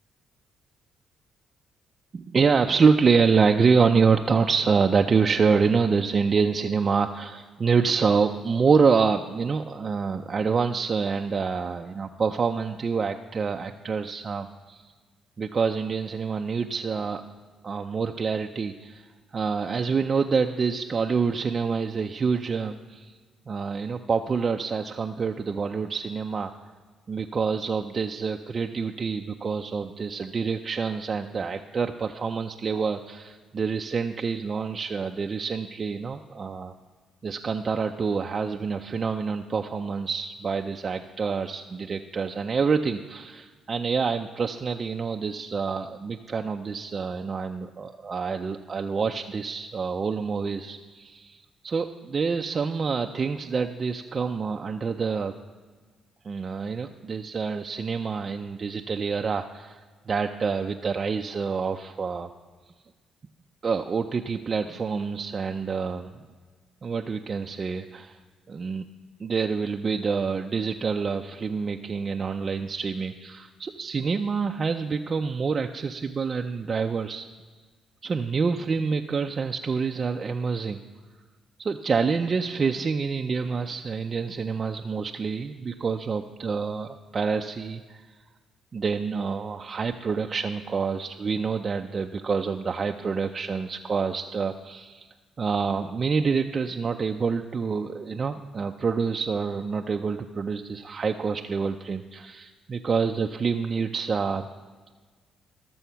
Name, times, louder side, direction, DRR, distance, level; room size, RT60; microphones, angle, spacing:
voice 1, 2.1-14.9 15.4-17.2 17.6-19.1 19.3-23.1 23.5-26.5 27.1-36.7 37.2-55.3 56.2-59.8 60.1-62.3 63.6-66.2 66.8-68.2 68.5-68.9 69.2-77.3 78.0-80.8 81.6-88.0 88.7-95.1 95.4-104.4, right 5 dB, 40° right, 4 dB, 0.5 m, -27 dB
14.0 x 7.0 x 5.7 m, 1.4 s
cardioid pair, 85°, 0 cm